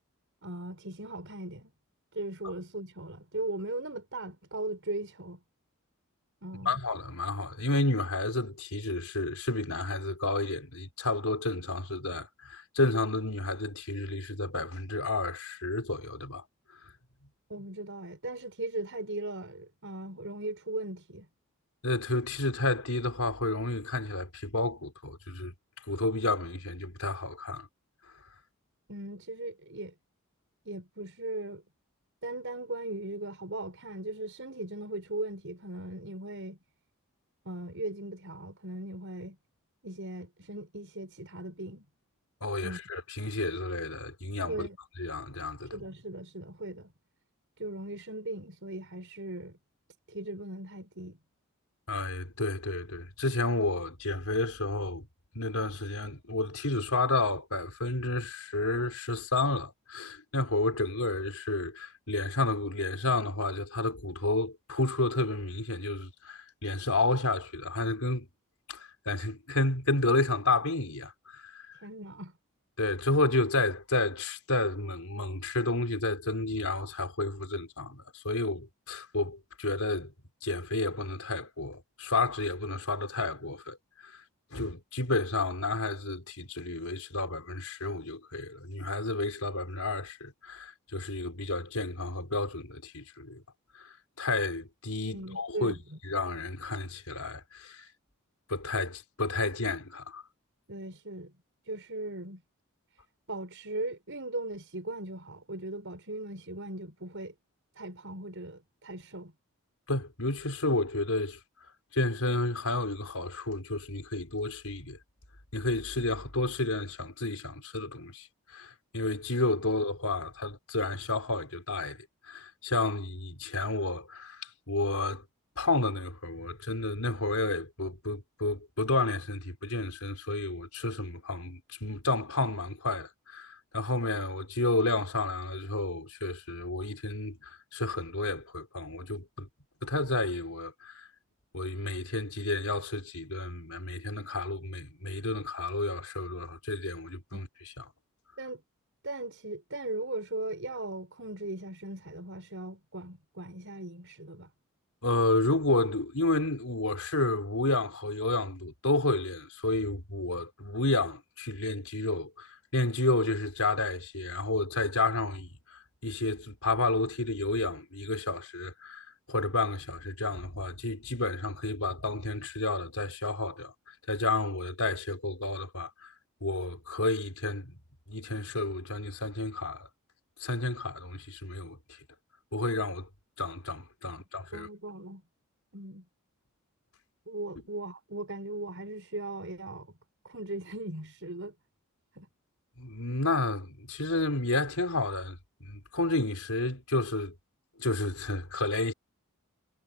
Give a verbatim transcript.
呃，体型好看一点，这就是我的诉求了。就是我没有那么大高的追求。嗯。蛮好的，蛮好的，因为女孩子的体脂是是比男孩子高一点的，差不多正常是在正常的女孩子体脂率是在百分之二十左右，对吧？我不知道哎，但是体脂太低了，嗯、容易出问题。那体体脂太低的话，会容易看起来皮包骨头，就是骨头比较明显，就不太好看了。嗯，其实也也不是单单关于这个好不好看，就是身体真的会出问题，可能你会，嗯、月经不调，可能你会一些生一些其他的病。哦，也是嗯，贫血之类的，营养不良对，这样这样子的。是的，是的，是的，会的，就容易生病，所以还是体脂不能太低。哎，对对对，之前我减肥的时候，那段时间我的体脂刷到百分之十十三了，那会儿我整个人是脸上的骨脸上的话，就他的骨头突出的特别明显，就是脸是凹下去的，还是跟感觉跟跟得了一场大病一样。天呐！对，之后就再再吃再猛猛吃东西，再增肌，然后才恢复正常的。所以我，我觉得减肥也不能太过，刷脂也不能刷的太过分。就基本上男孩子体脂率维持到百分之十五就可以了，女孩子维持到百分之二十，就是一个比较健康和标准的体脂率了。太低都嗯，会对让人看起来不太不太健康。对，是就是保持运动的习惯就好。我觉得保持运动习惯，你就不会太胖或者太瘦。对，尤其是我觉得健身还有一个好处就是你可以多吃一点，你可以吃点多吃点想自己想吃的东西，因为肌肉多的话，它自然消耗也就大一点。像以前我我胖的那会儿，我真的那会儿我也不不不不锻炼身体，不健身，所以我吃什么胖，什么长胖得蛮快的。但后面我肌肉量上来了之后，确实我一天吃很多也不会胖，我就不不太在意我我每天几点要吃几顿，每每天的卡路每每一顿的卡路要摄入多少，这点我就不用去想。但但其但如果说要控制一下身材的话，是要管管一下饮食的吧？呃，如果因为我是无氧和有氧都都会练，所以我无氧去练肌肉，练肌肉就是加代谢，然后再加上一一些爬爬楼梯的有氧，一个小时或者半个小时，这样的话，基基本上可以把当天吃掉的再消耗掉，再加上我的代谢够高的话，我可以一天一天摄入将近三千卡，三千卡的东西是没有问题的，不会让我长长长长肥肉。懂了懂了。嗯，我我我感觉我还是需要要控制一下饮食的。嗯那其实也挺好的，嗯，控制饮食就是就是可怜一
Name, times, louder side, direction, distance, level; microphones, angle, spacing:
voice 1, 0.4-1.7 2.1-5.4 6.4-6.8 17.5-21.3 28.9-29.9 30.7-31.6 32.2-36.6 37.5-39.4 39.8-41.9 42.6-42.8 44.5-44.8 45.7-46.9 47.6-49.6 50.1-51.2 71.7-72.3 95.1-96.0 100.7-101.4 101.6-102.4 103.3-107.3 107.8-109.3 147.3-147.4 148.4-148.6 149.0-154.5 184.5-185.2 185.7-186.1 187.3-189.9 190.2-191.5 192.1-192.3, right 2 dB, 60° right, 7.4 m, -38 dB
voice 2, 6.6-16.5 21.8-25.5 25.9-27.7 42.4-44.7 45.0-45.9 51.9-55.1 55.3-68.3 68.7-71.7 72.8-80.1 80.4-83.8 84.0-84.2 84.5-93.4 93.7-95.7 96.0-97.9 98.5-100.2 109.9-111.4 111.9-115.0 115.5-122.0 122.3-125.2 125.6-139.5 139.8-141.1 141.5-147.5 147.8-147.9 155.0-173.7 174.1-176.1 176.4-177.8 178.1-179.9 180.4-182.0 182.5-183.1 183.4-184.7 192.8-197.3 197.8-198.9, left 2 dB, 80° left, 4.6 m, -31 dB
head